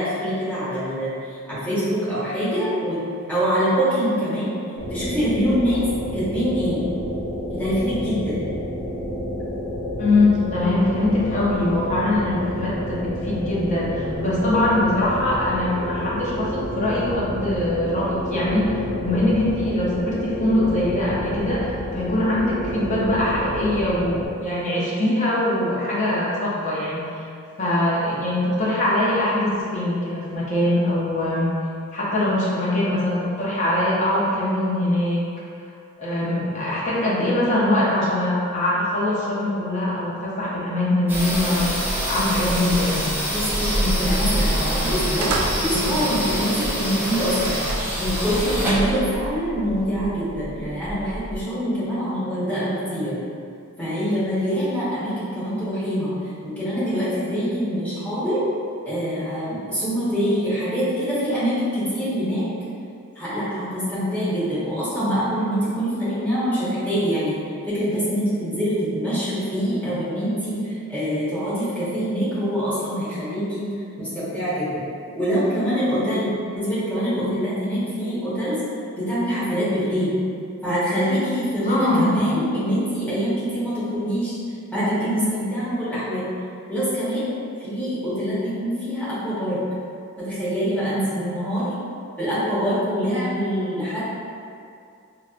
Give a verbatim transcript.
تدخلي كده على ال على الفيسبوك أو حاجة وت أو على Booking كمان، تشوفي review الناس كاتبين إيه، ده هيفيدِك جدًا. إمم، تمام فهمتِك أوي، هو فعلًا الريفيوهات بتفيد جدًا، بس طبعًا بصراحة أنا ما حدش هاثق في رأيه قد رأيِك يعني، بما إنِّك أنتِ لو سافرتِ فندق زي ده قبل كده، فهيكون عندِك feedback بقى حقيقية ويعني عِشتيها وحاجة صادقة يعني، فيعني تقترحي عليَّ أحجز فين كده في مكان أو حتى لو مش في مكان مثلًا تقترحي عليَّ أقعد كام يوم هناك؟ آمم، أحتاج قد إيه مثلًا وقت عشان أع أخلّص شرم كلّها أو أتفسّح في الأماكن من غير ما أعمل حاجات جديدة يعني؟ بُصّي، أنتِ لو مثلًا هتقعدي أسبوع، أسبوع مناسب إن أنتِ أصلًا من كتر ما هي فعلًا ممتعة جدًا، يعني أنا باحب شرم كمان عن الغردقة بكتير، فهي مليانة أماكن كمان تروحيها، يمكن أنا دلوقتي في بالي مش حاضر آآ summer day حاجات كده في أماكن كتير هناك ه لأ، هتستمتعي جدًا، وأصلًا بقى كون إن أنتِ تكوني في طريق النعمة مش هتحتاجي يعني فكرة بس إن أنتم تنزلي وتتمشوا فيه أو إن أنتِ آآ تقعدي في كافيه هناك هو أصلًا هيخلّيكِ مستمتعة جدًا، ولو كمان الأوتيل خدي بالِك كمان الأوتيلات هناك في hotels بتعمل حفلات بالليل، فهتخلّيكِ في غِنى آه، كمان إن أنتِ أيام كتير ما تخرجيش، فهتبقي مستمتعة بكل الأحوال، plus كمان في أوتيلات بيكون فيها aqua park فتخيّلي بقى أنتِ بالنهار في الأكوا بارك ولعب ال لحد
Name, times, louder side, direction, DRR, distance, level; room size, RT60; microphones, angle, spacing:
voice 1, 0.0-3.0 3.3-4.5 4.9-5.8 6.1-6.9 7.5-8.5 43.3-53.2 53.8-56.1 56.4-58.4 58.8-62.4 63.1-67.4 67.6-73.7 74.0-74.8 75.1-78.5 79.0-80.1 80.6-84.3 84.7-86.3 86.7-87.3 87.6-89.6 90.2-91.7 92.2-94.0, equal, 5° left, -12 dB, 0.9 m, -24 dB
sound 1, 4.8-24.3, equal, 70° left, 0.8 m, -30 dB
voice 2, 10.0-27.3 27.6-31.5 31.9-35.2 36.0-43.1 81.6-82.2, left 1 dB, 35° left, -7 dB, 0.6 m, -22 dB
sound 2, 41.1-51.4, equal, 10° right, 0.4 m, -26 dB
sound 3, 42.5-43.2 44.5-44.6 45.2-46.0 47.3-48.0, right 3 dB, 85° right, 0.3 m, -32 dB
4.1 x 2.1 x 2.4 m, 2.4 s
head